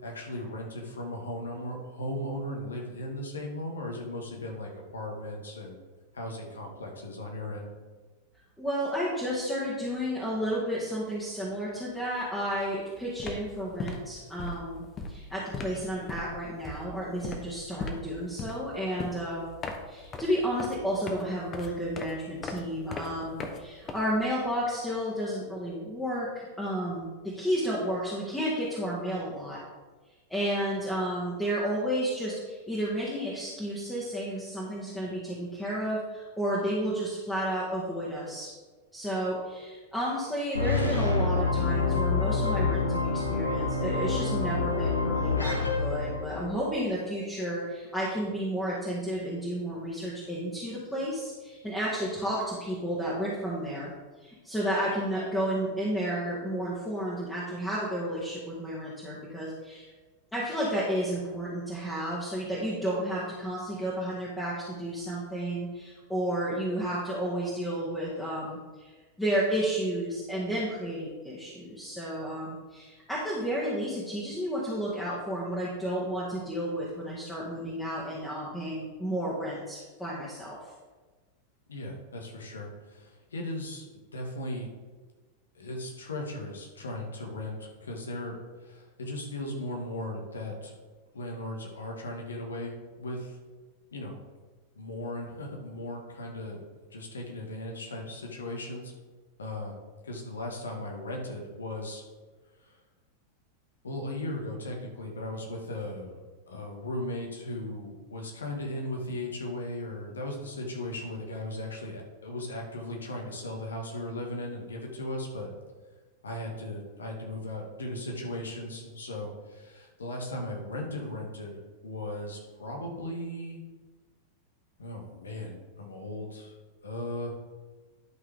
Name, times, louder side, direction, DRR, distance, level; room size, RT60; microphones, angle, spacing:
voice 1, 0.0-5.8 6.1-7.7 81.7-83.9 84.1-84.7 85.5-88.3 88.6-90.7 91.1-93.4 93.9-94.2 94.7-96.6 96.9-98.9 99.4-99.8 100.0-102.0 102.6-102.8 103.8-106.2 106.5-115.5 116.2-123.6 124.8-126.5 126.8-127.3, left 1 dB, 70° left, 1 dB, 1.7 m, -37 dB
voice 2, 8.6-19.4 19.9-29.6 30.3-38.5 38.9-53.9 54.2-59.9 60.3-80.6, equal, 5° left, -7 dB, 1.9 m, -32 dB
sound 1, 12.6-12.8 13.1-24.5, left 3 dB, 25° left, 1.1 m, -39 dB
sound 2, 40.5-46.7, left 3 dB, 85° left, 1.2 m, -27 dB
11.5 x 5.8 x 3.6 m, 1.3 s
figure-of-eight pair, 90°, 0 cm